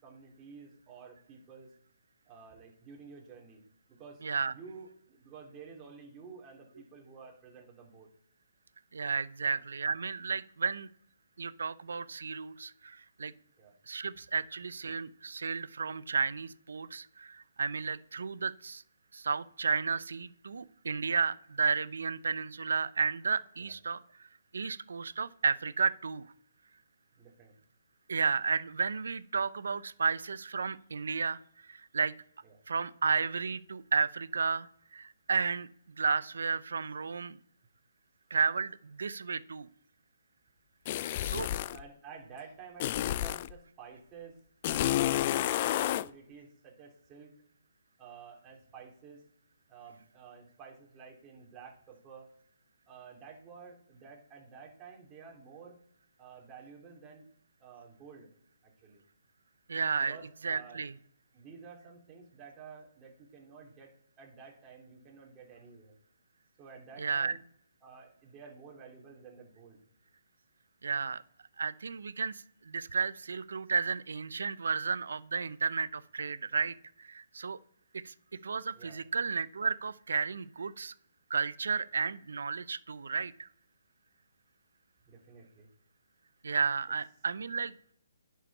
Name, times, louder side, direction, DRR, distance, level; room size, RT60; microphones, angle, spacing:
voice 1, 0.0-1.7 2.3-3.6 3.9-4.2 4.5-8.1 9.4-9.6 13.6-13.7 23.6-23.7 27.2-27.5 32.4-32.6 41.4-44.4 44.6-45.0 45.3-47.3 48.0-49.2 49.7-52.3 52.9-55.8 56.2-57.3 57.6-58.3 58.6-59.0 60.0-60.8 61.3-65.9 66.6-67.4 67.8-69.8 78.7-79.0 85.0-85.7, right 5 dB, 20° right, -1 dB, 3.5 m, -51 dB
voice 2, 4.2-4.5 8.9-10.9 11.4-13.3 13.9-18.8 19.1-24.0 24.5-26.2 28.1-31.4 31.7-32.1 32.7-35.7 36.0-37.4 38.3-39.7 41.0-41.5 59.7-60.2 60.4-60.9 67.0-67.4 70.8-71.2 71.6-77.6 77.9-78.1 78.4-80.9 81.3-83.5 86.4-87.7, right 5 dB, 75° right, 16 dB, 0.7 m, -32 dB
sound 1, 40.9-41.8 42.8-43.5 44.6-46.1, left 13 dB, 35° left, 0.4 m, -30 dB
11.0 x 7.3 x 4.3 m, 0.71 s
hypercardioid pair, 150°, 0 cm